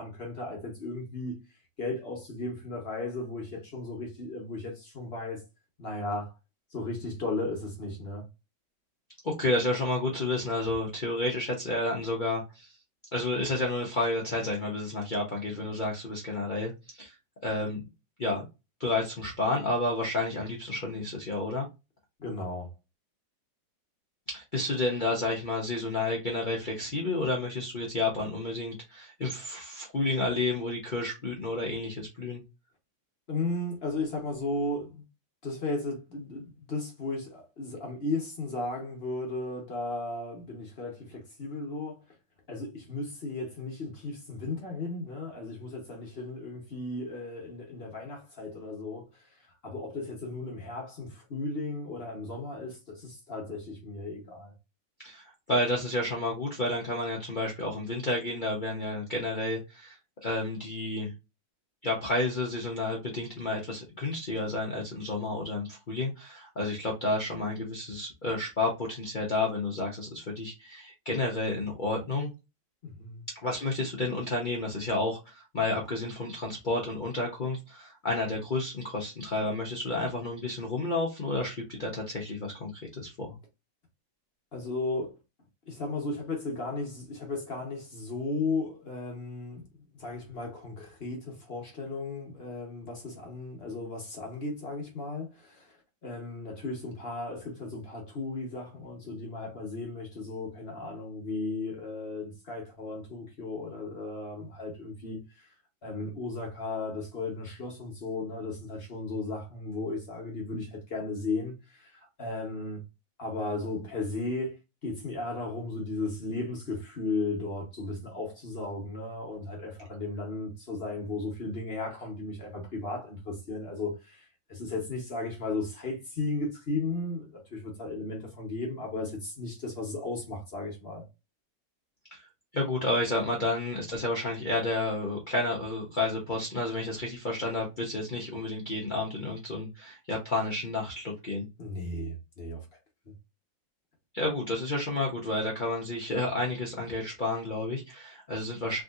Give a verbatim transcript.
könnte, als jetzt irgendwie Geld auszugeben für 'ne Reise, wo ich jetzt schon so richtig äh, wo ich jetzt schon weiß, na ja, so richtig dolle ist es nicht, ne? Okay, das ist ja schon mal gut zu wissen. Also, theoretisch hättest du ja dann sogar also, ist das ja nur 'ne Frage der Zeit, sage ich mal, bis es nach Japan geht, wenn du sagst, du bist generell, ähm, ja, bereit zum Sparen, aber wahrscheinlich am liebsten schon nächstes Jahr, oder? Genau. Bist du denn da, sage ich mal, saisonal generell flexibel oder möchtest du jetzt Japan unbedingt im F Frühling erleben, wo die Kirschblüten oder Ähnliches blühen? Hm, also, ich sage mal so, das wäre jetzt d d das, wo ich s am ehesten sagen würde, da bin ich relativ flexibel so. Also, ich müsste jetzt nicht im tiefsten Winter hin, ne? Also, ich muss jetzt da nicht hin irgendwie, äh, in der in der Weihnachtszeit oder so. Aber ob das jetzt nun im Herbst, im Frühling oder im Sommer ist, das ist tatsächlich mir egal. Weil das ist ja schon mal gut, weil dann kann man ja zum Beispiel auch im Winter gehen, da werden ja generell, ähm, die, ja, Preise saisonal bedingt immer etwas günstiger sein als im Sommer oder im Frühling. Also, ich glaube, da ist schon mal ein gewisses, äh, Sparpotenzial da, wenn du sagst, das ist für dich generell in Ordnung. Mhm. Was möchtest du denn unternehmen? Das ist ja auch, mal abgesehen vom Transport und Unterkunft, einer der größten Kostentreiber. Möchtest du da einfach nur 'n bisschen rumlaufen oder schwebt dir da tatsächlich was Konkretes vor? Also, ich sage mal so, ich habe jetzt gar nicht s ich habe jetzt gar nicht so, ähm, sage ich mal, konkrete Vorstellungen, ähm, was es an also, was es angeht, sage ich mal. Ähm, natürlich so 'n paar es gibt halt so 'n paar Touri-Sachen und so, die man halt mal sehen möchte, so, keine Ahnung, wie, äh, Sky Tower in Tokio oder, ähm, halt irgendwie, ähm, Osaka, das Goldene Schloss und so, ne? Das sind halt schon so Sachen, wo ich sage, die würde ich halt gerne sehen. Ähm, aber so per se geht's mir eher darum, so dieses Lebensgefühl dort so 'n bisschen aufzusaugen, ne, und halt einfach in dem Land zu sein, wo so viele Dinge herkommen, die mich einfach privat interessieren. Also, es ist jetzt nicht, sage ich mal, so Sightseeing getrieben. Natürlich wird's da Elemente von geben, aber ist jetzt nicht das, was es ausmacht, sage ich mal. Ja gut, aber ich sage mal, dann ist das ja wahrscheinlich eher der, äh, kleinere Reiseposten. Also, wenn ich das richtig verstanden habe, willst du jetzt nicht unbedingt jeden Abend in irgend so 'n japanischen Nachtclub gehen? Ne, ne, auf keinen Fall. Ja gut, das ist ja schon mal gut, weil da kann man sich, äh, einiges an Geld sparen, glaube ich. Also, sind wahrsch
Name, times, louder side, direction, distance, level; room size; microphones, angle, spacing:
voice 1, 0.0-1.4 1.8-5.4 5.8-6.3 6.7-8.2 22.2-22.7 33.3-35.0 35.4-42.0 42.5-54.5 72.8-73.2 84.5-85.2 85.7-89.7 89.9-95.8 96.0-105.5 105.8-112.8 113.2-131.0 141.6-142.8, left 2 dB, 45° left, 0.9 m, -35 dB
voice 2, 9.2-12.7 13.1-17.1 17.4-17.8 18.2-18.4 18.8-21.7 24.3-32.4 55.0-61.1 61.8-72.3 73.4-83.3 132.1-132.2 132.5-141.5 144.1-148.8, left 2 dB, 85° left, 0.4 m, -31 dB
3.6 x 2.7 x 2.4 m
omnidirectional pair, 2.1 m